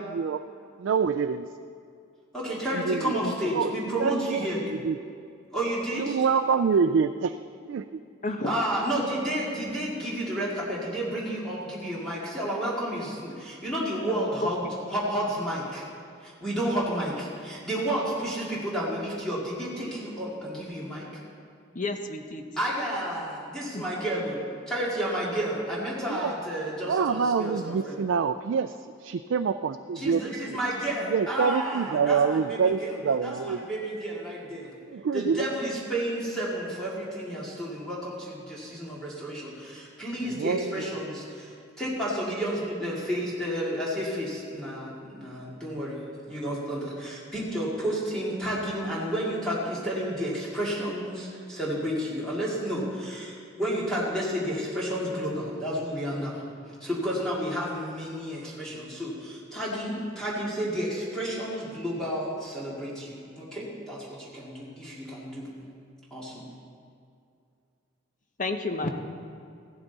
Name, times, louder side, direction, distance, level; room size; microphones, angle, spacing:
voice 1, 0.1-0.5 0.8-1.5 2.7-3.2 3.5-3.7 4.0-4.4 4.8-5.0 5.9-7.4 7.7-8.0 26.1-26.3 26.9-28.7 29.0-30.6 31.1-33.6 34.9-35.4 40.2-40.9, right 6 dB, 65° right, 0.3 m, -26 dB
voice 2, 2.3-4.6 5.5-6.2 8.4-14.6 14.9-15.9 16.2-21.1 22.6-27.9 30.0-32.9 33.2-34.7 35.1-65.5 66.1-66.5, equal, 5° left, 2.1 m, -31 dB
voice 3, 8.2-8.6 14.4-14.8 21.7-22.5 23.7-23.8 68.4-69.0, left 2 dB, 40° left, 0.8 m, -31 dB
15.0 x 12.5 x 4.0 m
head